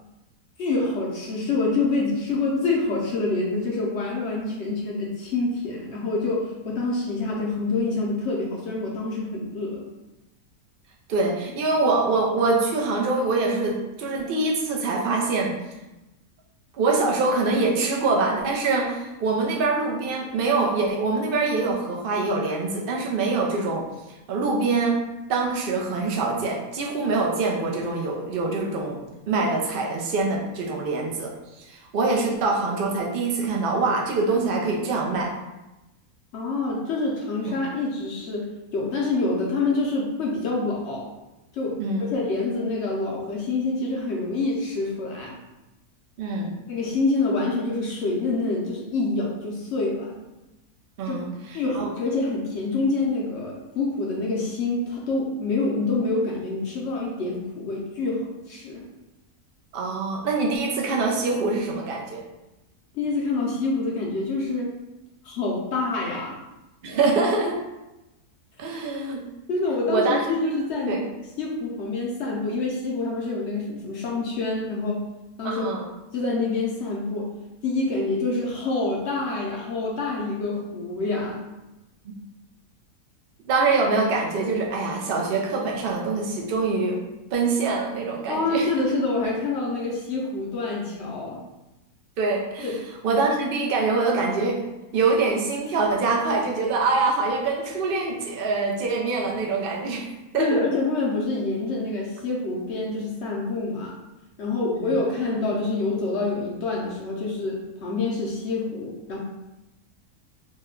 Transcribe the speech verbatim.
巨好吃，是我这辈子吃过最好吃的莲子，就是完完全全的清甜。然后我就我当时一下对杭州印象就特别好，虽然我当时很饿。对，因为我我我去杭州，我也是就是第一次才发现，我小时候可能也吃过吧，但是我们那边儿路边没有，也我们那边儿也有荷花，也有莲子，但是没有这种呃路边当时很少见，几乎没有见过这种有有这种卖的采的鲜的这种莲子。我也是到杭州才第一次看到，哇，这个东西还可以这样卖。哦，就是长沙一直是有，但是有的他们就是会比较老，就而且嗯莲子那个老和新鲜其实很容易吃出来。嗯那个新鲜的完全就是水嫩嫩，就是一咬就碎了，就嗯，巨好吃，而且很甜，中间那个苦苦的那个心它都没有，你都没有感觉，你吃不到一点苦味，巨好吃。哦，那你第一次看到西湖是什么感觉？第一次看到西湖的感觉就是好大呀！真的，我当时我当时就是在对，西湖旁边散步，因为西湖它不是有那个什么什么商圈，然后当时嗯就在那边散步，第一感觉就是好大呀，好大一个湖呀！当时有没有感觉就是，哎呀，小学课本上的东西终于奔现了那种感啊，是的，觉？是的，我还看到那个西湖断桥，对，是我当时第一感觉，我都感觉有点心跳的加快，就觉得，哎呀，好像跟初恋见呃见面了那种感觉。对，而且后面不是沿着那个西湖边就是散步嘛，然后我有看到，就是有走到有一段的时候，就是旁边是西湖，然后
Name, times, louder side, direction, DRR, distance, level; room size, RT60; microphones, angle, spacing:
voice 1, 0.6-9.8 36.3-41.1 41.5-45.4 46.7-50.1 51.1-51.2 51.5-58.9 62.9-64.7 65.2-66.4 69.5-71.1 71.4-75.0 75.4-75.7 76.1-77.3 77.6-81.4 88.3-91.4 92.6-92.8 100.4-103.9 104.4-109.2, left 3 dB, 65° left, -2 dB, 0.7 m, -26 dB
voice 2, 11.1-15.5 16.8-23.9 24.3-25.0 25.3-29.0 29.3-31.3 31.6-35.3 41.8-42.1 46.2-46.5 51.0-51.9 59.7-62.2 66.8-67.6 68.6-69.2 69.9-70.2 70.9-71.0 75.4-75.8 83.4-87.0 87.3-88.7 92.2-92.8 93.0-94.6 94.9-100.1 100.3-100.5 104.8-104.9, right 3 dB, 70° right, 0 dB, 0.5 m, -24 dB
3.1 x 2.1 x 3.6 m, 1.0 s
omnidirectional pair, 1.6 m